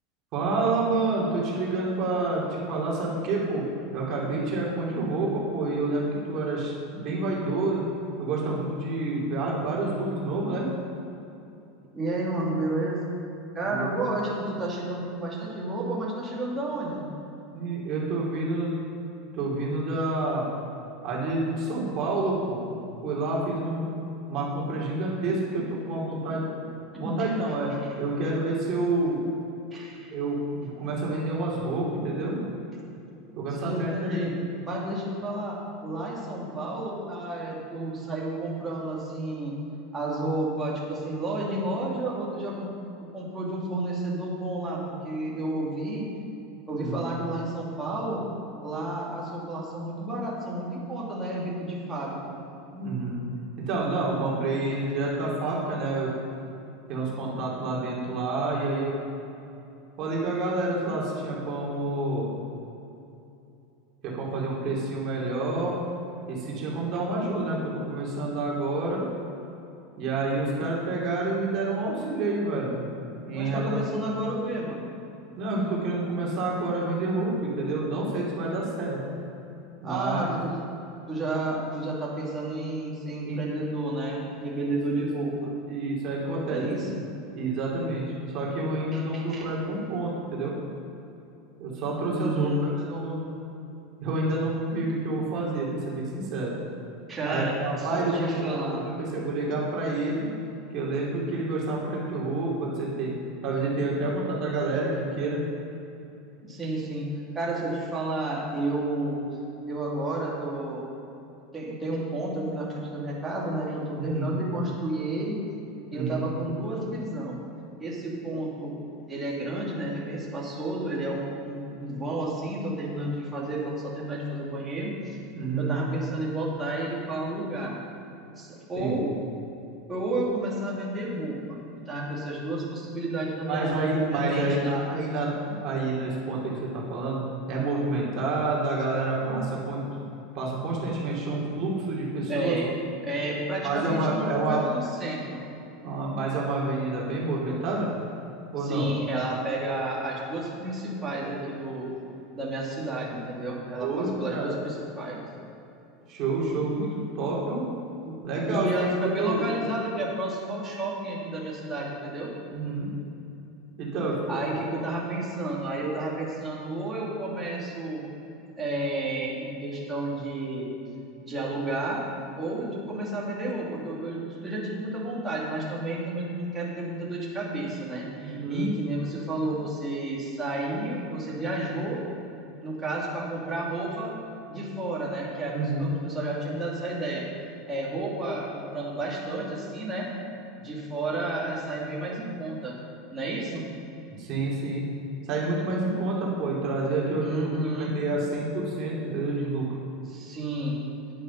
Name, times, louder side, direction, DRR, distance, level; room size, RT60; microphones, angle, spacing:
voice 1, 0.3-3.6 3.9-7.8 8.2-10.7 13.6-13.9 17.5-18.8 19.3-20.5 21.0-22.7 23.0-23.9 24.3-26.5 27.0-27.7 28.0-29.3 30.1-32.4 33.4-34.2 46.8-47.1 52.7-53.2 53.6-56.1 56.9-58.9 60.0-62.4 64.0-65.8 66.3-69.0 70.0-72.8 73.2-73.8 75.4-79.0 79.8-80.3 83.2-83.4 84.4-84.7 85.7-86.6 87.3-90.5 91.6-93.2 94.0-96.6 97.3-100.3 100.7-103.1 103.4-105.4 114.0-114.3 115.9-116.3 125.3-125.8 128.8-129.0 133.5-137.2 137.5-140.0 140.3-142.6 143.6-144.6 145.8-147.9 148.5-148.9 153.8-154.5 156.1-157.7 158.2-159.5 162.5-162.9 163.8-164.6 178.2-178.7 185.5-186.0 194.1-194.9 195.2-197.5 197.8-199.7, right 2 dB, 45° right, -4 dB, 2.8 m, -28 dB
voice 2, 11.9-13.1 13.5-17.0 26.9-27.2 29.7-30.1 33.6-34.3 34.6-35.6 35.8-39.5 39.9-42.7 43.1-46.1 46.7-48.2 48.6-52.4 73.3-74.8 79.8-80.5 81.1-85.5 86.5-87.0 88.9-89.4 92.1-92.7 97.1-98.8 106.4-107.1 107.3-109.2 109.7-110.8 111.5-115.4 115.9-117.4 117.8-118.8 119.1-125.2 125.6-127.8 128.4-129.1 129.9-131.6 131.9-134.8 142.3-142.7 143.0-145.4 148.6-151.9 152.3-155.2 158.0-158.2 158.5-162.3 164.3-168.0 168.6-170.7 171.2-172.0 172.4-182.0 182.6-184.2 184.5-187.2 187.7-190.1 190.6-192.7 193.1-193.6 197.2-197.9 200.1-200.8, right 2 dB, 15° right, -5 dB, 2.5 m, -31 dB
9.8 x 8.4 x 5.9 m, 2.8 s
supercardioid pair, 140°, 0 cm